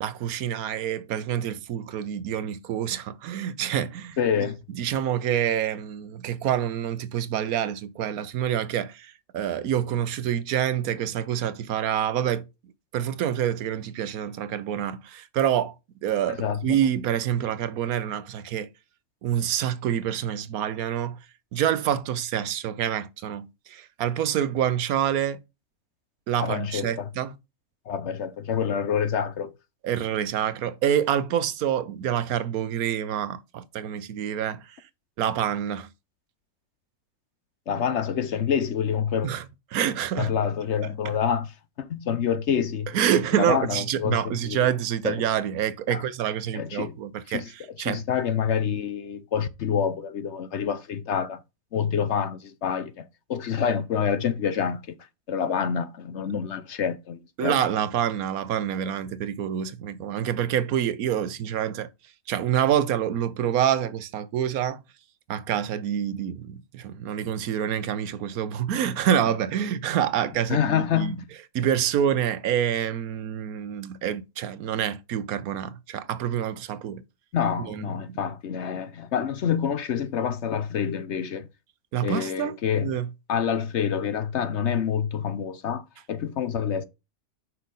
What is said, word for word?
la cucina è praticamente il fulcro di, di ogni cosa. Cioè, Sì. diciamo che, che qua non, non ti puoi sbagliare su quella. Su Mario che eh, io ho conosciuto di gente, questa cosa ti farà... Vabbè, per fortuna tu hai detto che non ti piace tanto la carbonara, però eh, Esatto. qui per esempio la carbonara è una cosa che un sacco di persone sbagliano. Già il fatto stesso che mettono al posto del guanciale la La pancetta. pancetta, Vabbè, certo, c'è quello è un errore sacro. errore sacro, e al posto della carbocrema fatta come si deve, la panna. La panna, so che sono inglesi quelli con cui ho parlato, cioè vengono da... sono newyorkesi. La No, panna non si sincer- può no, sentire. sinceramente sono italiani, e e Ah, questa è la cosa che mi eh, ci, preoccupa, ci perché sta, ci cioè, sta che magari cuoci l'uovo, capito? Lo fai tipo a frittata. Molti lo fanno, si sbagliano. Cioè, o si sbagliano, oppure magari la gente piace anche, però la panna eh, non, non l'accetto, mi La, dispiace. la panna, la panna è veramente pericolosa, come cosa, anche perché poi io, io, sinceramente, cioè una volta l'ho l'ho provata questa cosa a casa di, di- diciamo, non li considero neanche amici a questo punto, no, vabbè, a, a casa di, di- di persone e, mm, e, cioè, non è più carbonara, cioè ha proprio un altro sapore. No, no, Non- infatti, eh, ma non so se conosci per esempio la pasta all'Alfredo invece, La eh, pasta? che Eh, all'Alfredo, che in realtà non è molto famosa, è più famosa all'estero.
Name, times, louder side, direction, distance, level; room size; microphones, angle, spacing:
voice 1, 0.0-4.5 4.8-12.4 12.9-15.7 16.0-18.7 19.2-21.2 21.5-25.4 26.3-27.3 29.8-34.6 35.2-35.9 39.2-39.4 39.7-40.3 42.9-47.4 47.8-48.0 57.4-61.9 62.3-64.8 65.3-71.2 71.5-77.0 77.6-78.2 81.9-83.1, right 9 dB, 85° right, 1.2 m, -27 dB
voice 2, 4.2-4.6 16.3-16.6 26.4-27.1 27.9-29.5 37.7-39.3 40.2-42.9 43.4-44.7 45.0-45.4 45.9-46.0 46.5-47.0 47.3-51.4 51.7-53.0 53.3-55.0 55.3-57.6 70.5-71.3 77.3-81.5 82.0-82.9 83.3-86.8, left 7 dB, 60° left, 0.9 m, -27 dB
6.0 x 5.5 x 3.9 m
omnidirectional pair, 1.5 m